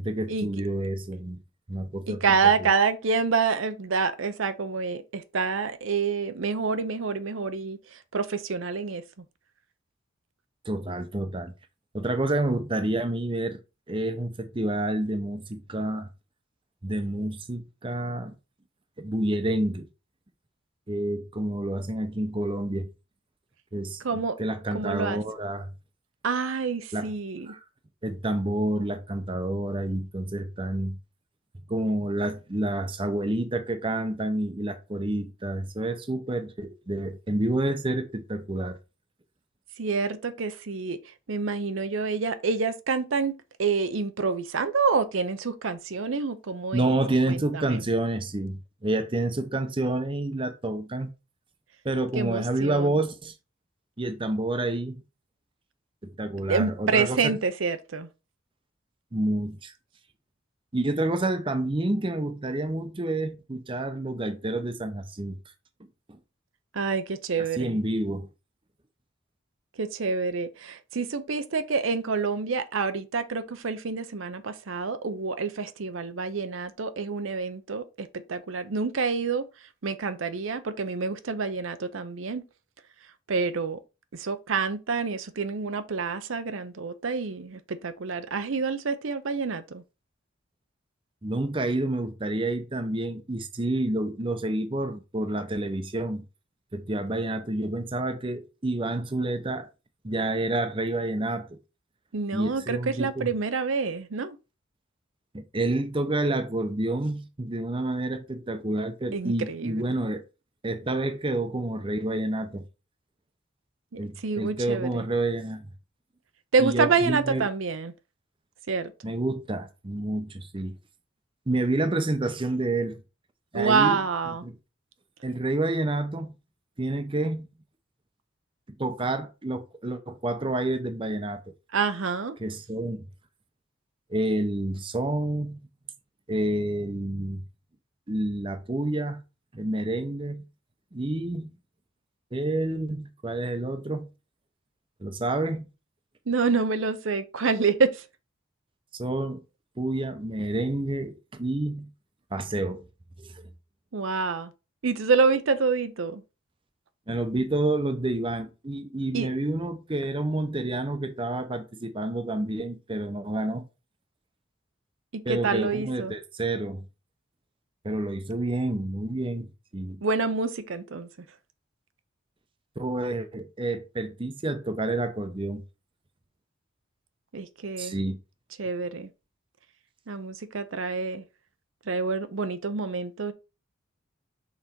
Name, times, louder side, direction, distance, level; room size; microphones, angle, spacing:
voice 1, 0.0-1.4 1.7-2.2 2.6-2.7 10.6-11.5 11.9-13.6 13.9-16.1 16.8-18.3 19.0-19.9 20.9-22.9 23.7-25.7 26.9-27.1 27.5-27.6 28.0-31.0 31.7-38.8 46.7-51.1 51.8-53.3 54.0-55.0 56.0-57.4 59.1-59.7 60.7-65.3 66.1-66.2 67.4-68.3 91.2-96.2 96.7-99.7 100.0-101.6 102.3-103.3 105.3-110.2 110.6-112.6 114.0-115.7 116.6-117.5 119.0-120.8 121.5-123.0 123.5-124.0 124.4-124.5 125.2-126.3 126.8-127.5 128.8-131.4 132.4-133.1 134.1-135.6 136.3-137.4 138.1-139.2 139.5-140.4 140.9-141.5 142.3-144.1 145.0-145.7 148.9-149.4 149.8-151.9 152.3-152.8 153.2-153.4 157.1-163.6 165.2-166.8 167.8-170.0 172.8-175.6 177.8-178.2, right 1 dB, 25° right, 0.7 m, -29 dB
voice 2, 2.1-9.0 24.0-24.4 24.7-25.2 26.2-27.5 39.8-41.0 41.3-46.9 47.3-47.8 52.1-53.0 56.4-58.1 66.7-67.8 69.8-79.5 79.8-82.4 83.3-83.8 84.1-89.8 102.1-104.4 109.1-109.8 114.2-115.0 116.5-117.9 118.7-118.9 123.5-124.4 131.7-132.4 146.3-148.0 153.9-154.5 154.8-156.2 159.1-159.3 165.1-166.1 170.0-171.1 177.3-178.0 178.6-179.1 180.1-181.2 181.9-183.3, right 4 dB, 75° right, 0.6 m, -27 dB
5.8 x 4.0 x 4.5 m
head